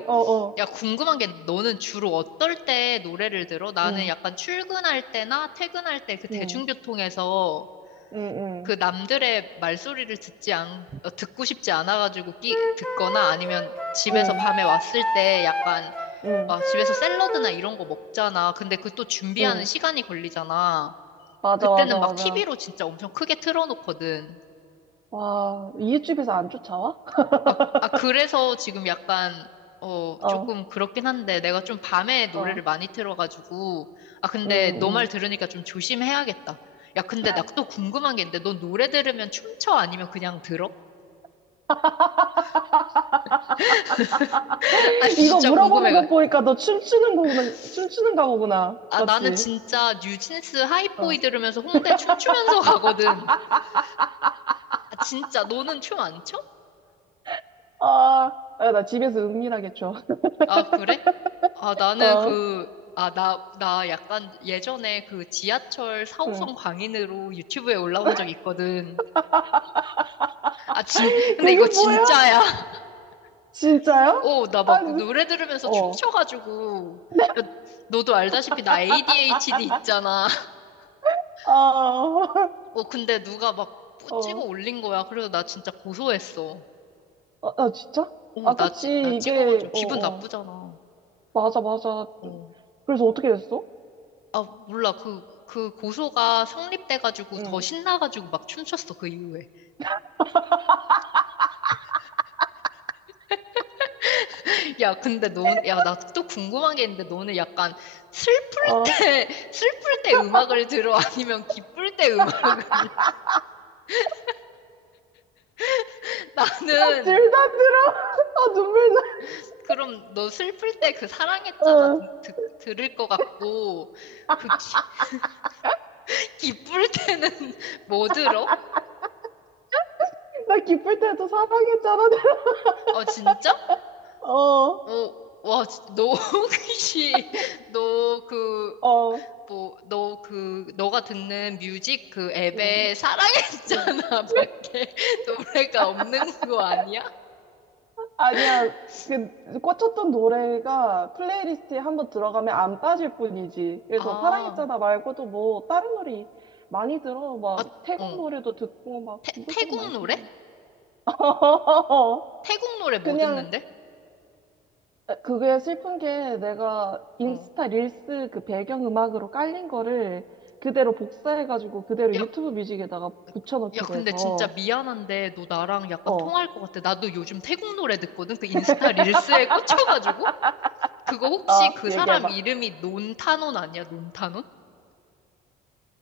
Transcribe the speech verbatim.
어어. 야, 궁금한 게 너는 주로 어떨 때 노래를 들어? 나는 응. 약간 출근할 때나 퇴근할 때 그 응. 대중교통에서 응, 응. 그 남들의 말소리를 듣지 않, 어, 듣고 싶지 않아가지고 끼, 듣거나 아니면 집에서 응. 밤에 왔을 때 약간 응. 아, 집에서 샐러드나 이런 거 먹잖아. 근데 그 또 준비하는 응. 시간이 걸리잖아. 맞아, 그때는 맞아, 막 맞아. 티비로 진짜 엄청 크게 틀어놓거든. 와, 이웃집에서 안 쫓아와? 아, 아, 그래서 지금 약간 어, 어, 조금 그렇긴 한데 내가 좀 밤에 노래를 어. 많이 틀어가지고 아, 근데 응, 너 말 응. 들으니까 좀 조심해야겠다. 야, 근데 나 또 궁금한 게 있는데 너 노래 들으면 춤춰 아니면 그냥 들어? 아, 이거 진짜 물어보는 거 궁금해. 보니까 너 춤추는 거구나, 춤추는가 보구나. 아, 나는 맞지? 진짜 뉴진스 하이보이 어. 들으면서 홍대 춤추면서 가거든. 아, 진짜 너는 춤 안 춰? 아, 아, 나 집에서 은밀하게 춰. 아, 그래? 아, 나는 어, 그, 아, 나, 나 약간 예전에 그 지하철 사 호선 응. 광인으로 유튜브에 올라온 적 있거든. 아, 진, 근데 그게 이거 뭐야? 진짜야. 진짜요? 어, 나 막 아니, 노래 들으면서 어. 춤춰가지고. 야, 너도 알다시피 나 에이디에이치디 있잖아. 아, 어, 근데 누가 막 찍어 어. 올린 거야. 그래서 나 진짜 고소했어. 아, 아, 진짜? 어, 아, 나, 찌- 나 그치, 이게, 찍어가지고 어, 기분 어. 나쁘잖아. 맞아, 맞아. 어. 그래서 어떻게 됐어? 아, 몰라. 그, 그 고소가 성립돼가지고 더 응. 신나가지고 막 춤췄어, 그 이후에. 야, 근데 너, 야, 나 또 궁금한 게 있는데 너는 약간 슬플 어. 때, 슬플 때 음악을 들어? 아니면 기쁠 때 음악을? 나는, 둘 다 들어. 아, 눈물 나. 그럼 너 슬플 때 그 사랑했잖아. 어. 드, 드, 들을 것 같고, 그 기, 기쁠 때는 뭐 들어? 나 기쁠 때도 사랑했잖아. 어, 진짜? 어, 어, 와, 진- 너 혹시, 너 그, 어, 뭐, 너 그, 너가 듣는 뮤직 그 응, 앱에 사랑했잖아. 밖에 노래가 없는 거 아니야? 아니야. 그, 꽂혔던 노래가 플레이리스트에 한번 들어가면 안 빠질 뿐이지. 그래서 아, 사랑했잖아 말고도 뭐, 다른 노래 많이 들어. 아, 막, 태국 어. 노래도 듣고, 막, 태, 이것저것 태국 많이 노래? 들어. 태국 노래 뭐 그냥, 듣는데? 그게 슬픈 게 내가 어. 인스타 릴스 그 배경음악으로 깔린 거를 그대로 복사해가지고 그대로 야, 유튜브 뮤직에다가 야, 붙여넣게 근데 진짜 돼서, 미안한데 너 나랑 약간 어, 통할 것 같아. 나도 요즘 태국 노래 듣거든. 그 인스타 릴스에 꽂혀가지고. 그거 혹시 어, 그 사람 얘기해봐. 이름이 논타논 아니야? 논타논?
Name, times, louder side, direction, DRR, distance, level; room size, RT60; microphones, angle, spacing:
voice 1, 0.0-0.5 3.8-4.1 6.3-6.6 8.1-8.7 14.1-14.4 16.2-16.5 19.4-19.7 21.4-22.4 25.1-28.0 30.2-30.5 32.3-32.6 34.5-35.1 37.2-37.4 41.7-44.4 44.7-49.4 51.0-51.2 51.7-52.6 52.9-55.1 57.3-57.4 57.8-58.3 58.6-60.6 61.4-61.5 62.0-62.3 66.3-66.5 68.0-68.3 69.2-72.2 73.5-74.2 74.7-75.0 75.6-76.0 77.1-77.3 78.7-79.8 81.0-82.5 84.1-84.4 87.4-88.1 88.4-90.2 91.3-92.1 92.9-93.7 97.4-97.6 99.8-102.0 102.4-102.5 105.4-105.9 108.7-108.9 110.1-110.4 112.2-113.4 116.8-119.2 121.6-122.0 122.4-122.5 124.3-125.3 125.6-125.8 128.3-129.1 129.7-133.0 133.3-133.8 134.2-134.8 137.3-137.4 138.8-139.2 142.5-142.7 143.7-143.8 144.3-144.5 145.8-145.9 146.2-146.3 146.7-146.9 148.0-148.7 149.1-156.2 156.7-159.9 161.1-162.2 163.0-163.4 165.1-170.2 170.6-173.1 173.5-174.5 176.1-176.3 178.5-180.0 180.2-181.1 181.5-182.2, right 5 dB, 25° right, 18 dB, 0.5 m, -22 dB
voice 2, 0.6-7.7 8.6-10.9 11.2-15.9 16.5-20.9 21.8-24.4 27.5-27.6 28.0-29.5 29.8-36.6 36.9-40.7 43.6-46.0 47.2-47.7 48.9-53.2 55.0-56.4 60.5-61.0 61.6-62.7 63.0-69.0 70.7-72.6 74.2-77.0 77.3-77.4 77.9-80.5 82.7-83.7 84.0-86.6 88.4-88.7 89.0-90.8 92.2-92.5 94.3-95.2 95.5-99.4 103.5-106.0 106.3-112.9 113.9-114.1 115.6-117.1 119.3-121.9 122.7-125.2 126.1-128.5 132.9-133.6 134.9-135.1 135.4-138.7 139.5-144.5 144.7-147.1 148.3-148.7 154.0-154.5 158.0-158.2 159.2-160.2 162.5-163.6 167.3-167.5 172.1-172.2 173.7-180.3 181.1-184.4, left 16 dB, 90° left, 16 dB, 0.6 m, -25 dB
Wind instrument woodwind instrument, 12.5-17.5, equal, 5° left, 2.0 m, -25 dB
22.5 x 21.0 x 9.7 m, 2.5 s
cardioid pair, 110°, 17 cm